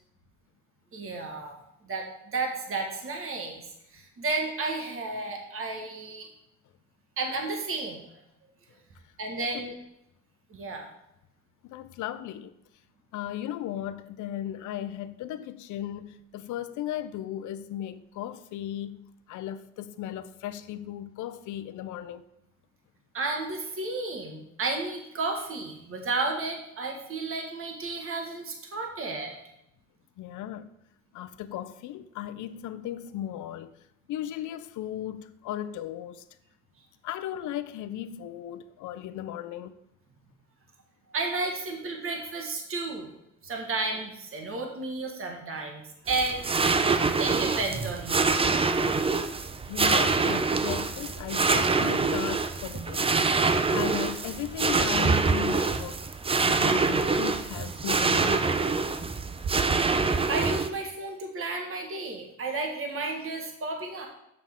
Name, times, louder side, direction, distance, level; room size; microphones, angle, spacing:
voice 1, 0.9-3.6 3.9-6.3 7.2-8.1 9.2-9.7 10.5-10.9 23.1-29.3 41.1-43.1 43.4-46.4 47.2-48.5 60.3-64.1, right 3 dB, 45° right, 1.5 m, -32 dB
voice 2, 11.6-12.5 13.1-19.0 19.3-22.2 30.2-30.7 31.1-33.8 34.1-36.2 37.0-39.8 49.6-53.1 53.7-56.0 56.4-58.6, left 11 dB, 80° left, 0.5 m, -36 dB
sound 1, 46.1-60.7, right 4 dB, 20° right, 0.5 m, -25 dB
7.1 x 5.7 x 3.6 m
cardioid pair, 90°, 30 cm